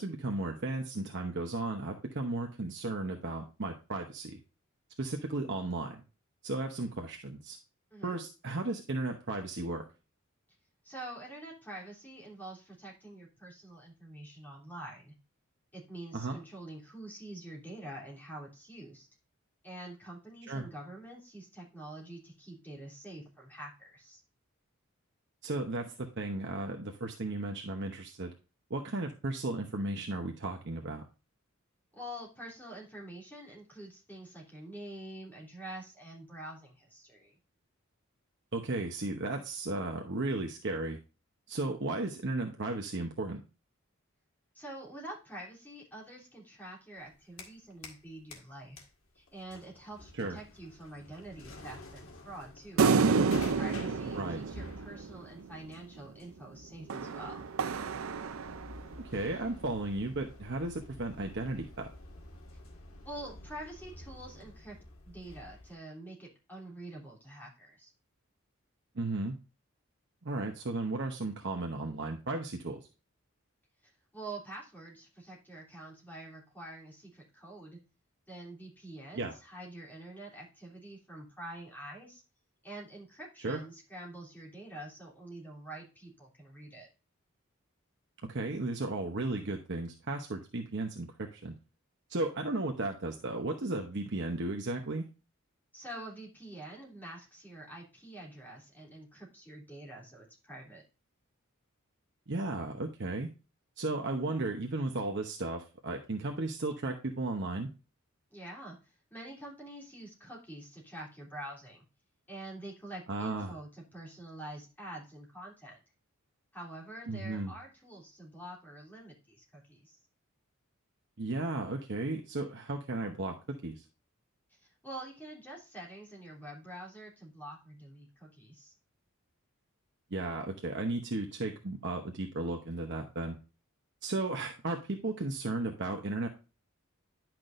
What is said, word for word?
To become more advanced and time goes on, I've become more concerned about my privacy, specifically online. So I have some questions. Mhm. First, how does internet privacy work? So, internet privacy involves protecting your personal information online. It Uh means huh. controlling who sees your data and how it's used. And companies and Sure. governments use technology to keep data safe from hackers. So that's the thing. Uh, the first thing you mentioned, I'm interested. What kind of personal information are we talking about? Well, personal information includes things like your name, address, and browsing history. Okay, see, that's uh, really scary. So why is internet privacy important? So, without privacy, others can track your activities and invade your life. And it helps Sure. protect you from identity theft and fraud, too. Privacy Right. keeps your personal and financial info safe as well. Okay, I'm following you, but how does it prevent identity theft? Well, privacy tools encrypt data to make it unreadable to hackers. Mm-hmm. All right, so then what are some common online privacy tools? Well, passwords protect your accounts by requiring a secret code. Then V P Ns Yeah, hide your internet activity from prying eyes. And encryption sure. scrambles your data so only the right people can read it. Okay, these are all really good things. Passwords, V P Ns, encryption. So I don't know what that does though. What does a V P N do exactly? So a V P N masks your I P address and encrypts your data so it's private. Yeah, okay. So I wonder, even with all this stuff, uh, can companies still track people online? Yeah, many companies use cookies to track your browsing, and they collect Ah, info to personalize ads and content. However, there mm-hmm. are tools to block or limit these cookies. Yeah, okay. So how can I block cookies? Well, you can adjust settings in your web browser to block or delete cookies. Yeah, okay. I need to take uh, a deeper look into that then. So are people concerned about internet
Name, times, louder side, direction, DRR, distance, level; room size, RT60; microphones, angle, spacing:
voice 1, 0.0-4.4 5.0-6.0 6.4-7.6 8.0-9.9 16.1-16.4 20.5-20.7 25.4-28.3 28.7-31.0 38.5-41.0 41.5-43.4 50.2-50.4 54.1-54.4 59.1-61.9 69.0-69.3 70.2-72.8 79.1-79.3 83.4-83.6 88.3-91.5 92.1-95.1 102.3-103.3 103.8-107.7 113.1-113.5 117.1-117.5 121.2-123.4 123.6-123.8 130.1-133.4 134.0-136.3, right 2 dB, 55° right, 3 dB, 1.0 m, -35 dB
voice 2, 7.9-8.2 10.8-15.1 15.7-19.1 19.6-24.2 31.9-37.4 44.5-48.8 49.1-52.9 53.5-57.5 63.0-64.8 65.0-67.9 73.8-77.8 78.3-82.2 82.6-86.9 95.7-100.8 108.3-111.8 112.3-115.8 116.5-120.0 124.5-128.7, right 1 dB, 10° left, -3 dB, 3.3 m, -46 dB
sound 1, 47.0-48.0 48.3-65.8, left 2 dB, 75° left, 1.9 m, -50 dB
sound 2, 52.8-55.5 56.9-59.0, right 5 dB, 70° right, 0.5 m, -29 dB
10.5 x 6.0 x 2.6 m, 0.31 s
head